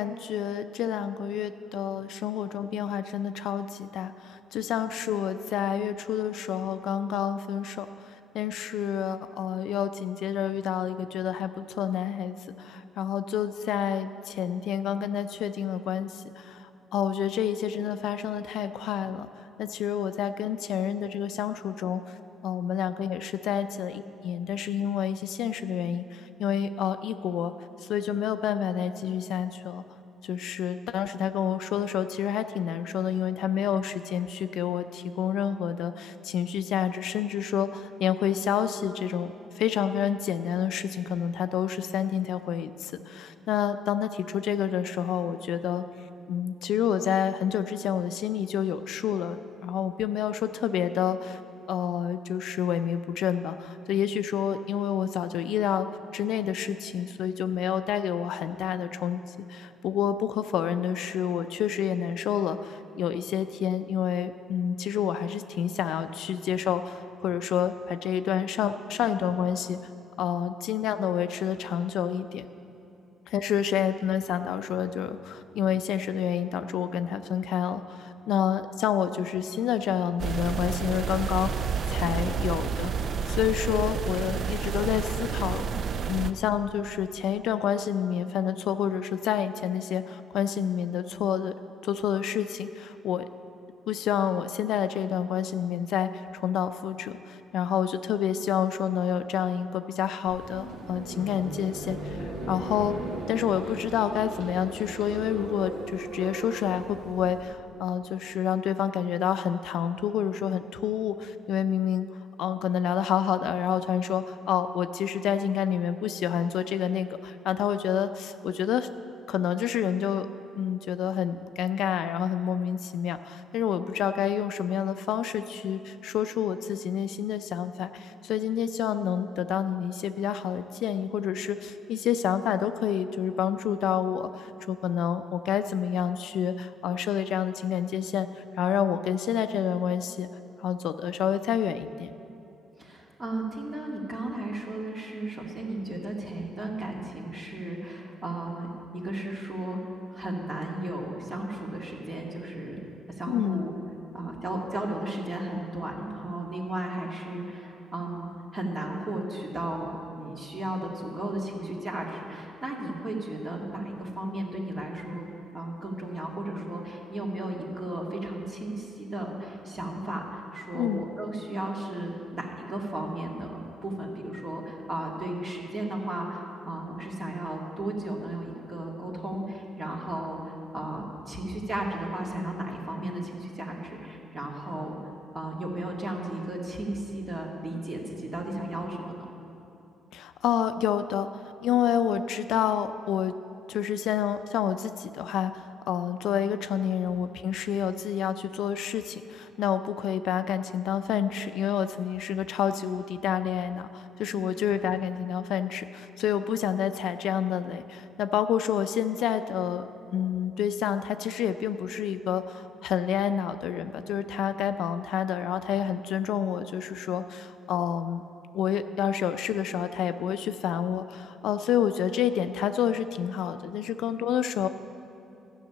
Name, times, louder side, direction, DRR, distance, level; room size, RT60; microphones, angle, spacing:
voice 1, 0.0-19.3 19.6-22.2 22.4-27.5 27.9-29.8 30.2-45.8 46.3-51.4 51.7-55.9 56.1-59.2 59.5-69.8 70.2-72.5 73.3-82.9 83.3-85.6 86.1-91.5 91.8-93.2 93.9-103.0 103.3-112.1 112.4-118.9 119.3-120.3 120.6-140.3 140.6-142.1 153.3-153.6 170.7-171.0 190.1-191.3 191.6-193.3 193.7-218.2 218.5-224.7, left 9 dB, 85° left, 10 dB, 0.4 m, -29 dB
sound 1, 80.2-86.3, right 6 dB, 60° right, 0.4 m, -30 dB
sound 2, 100.2-107.4, right 1 dB, 85° right, 1.9 m, -38 dB
voice 2, 142.8-149.8 150.1-152.8 153.1-153.7 154.1-159.9 160.2-165.3 165.5-185.0 185.3-189.3 204.3-204.4, right 1 dB, 35° right, -1 dB, 2.2 m, -34 dB
12.0 x 6.4 x 8.5 m, 2.7 s
cardioid pair, 90°, 0 cm